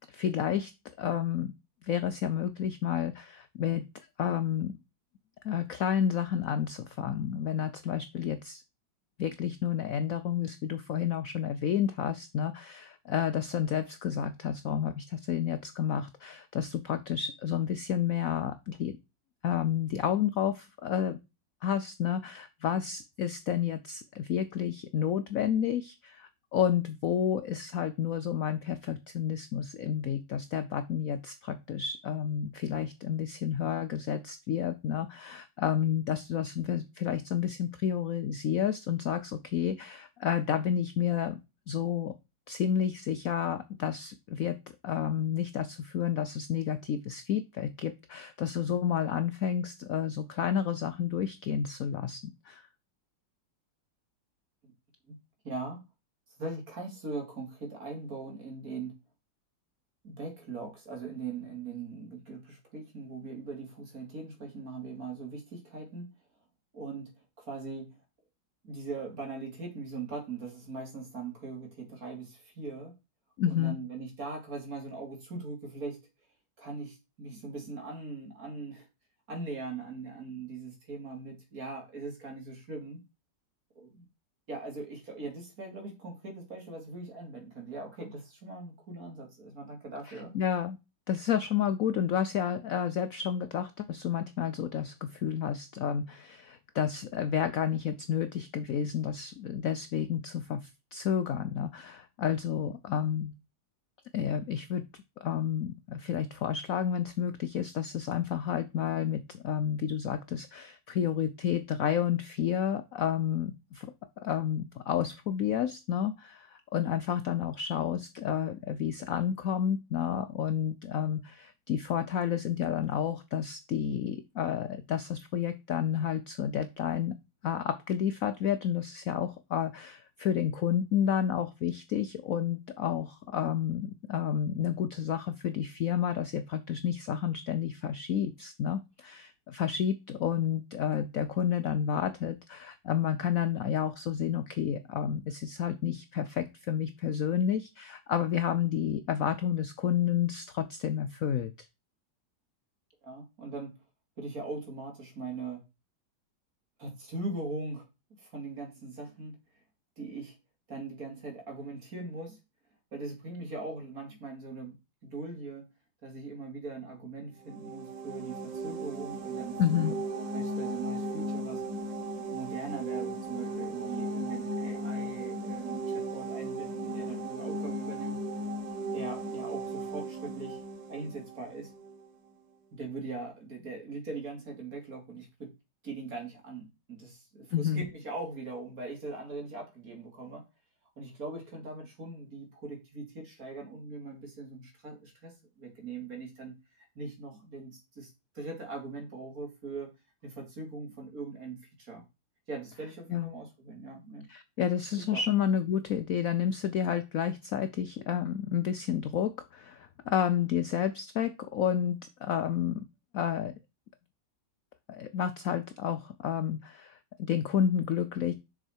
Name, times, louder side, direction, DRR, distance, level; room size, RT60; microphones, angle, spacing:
voice 1, 0.1-0.7 1.0-1.5 1.8-3.8 4.2-4.7 5.4-8.6 9.2-19.0 19.4-21.2 21.6-41.4 41.7-42.1 42.5-44.6 44.8-52.6 73.4-73.8 90.3-90.8 91.1-103.3 104.1-104.8 105.2-113.9 114.2-127.2 127.4-151.5 169.6-169.9 187.5-187.8 203.1-203.3 204.3-212.9 213.1-213.5 214.9-218.3, left 9 dB, 70° left, 12 dB, 0.8 m, -30 dB
voice 2, 55.4-55.8 56.4-59.0 60.0-66.0 66.7-67.1 67.4-68.0 68.6-72.9 73.5-76.0 76.6-78.9 79.3-83.0 83.7-84.1 84.5-90.3 153.0-153.8 154.2-155.6 156.8-157.8 158.2-159.4 160.0-160.3 160.7-162.4 162.9-164.8 165.0-165.7 166.0-169.9 170.3-171.6 172.2-178.2 178.9-180.6 180.9-181.7 182.7-185.5 185.8-190.4 191.0-198.1 198.3-199.9 200.2-202.0 202.5-204.3 205.1-205.2, right 3 dB, 50° right, 2 dB, 3.2 m, -40 dB
sound 1, 167.4-182.1, right 1 dB, 70° right, 1.9 m, -36 dB
6.7 x 6.5 x 4.5 m, 0.25 s
omnidirectional pair, 2.0 m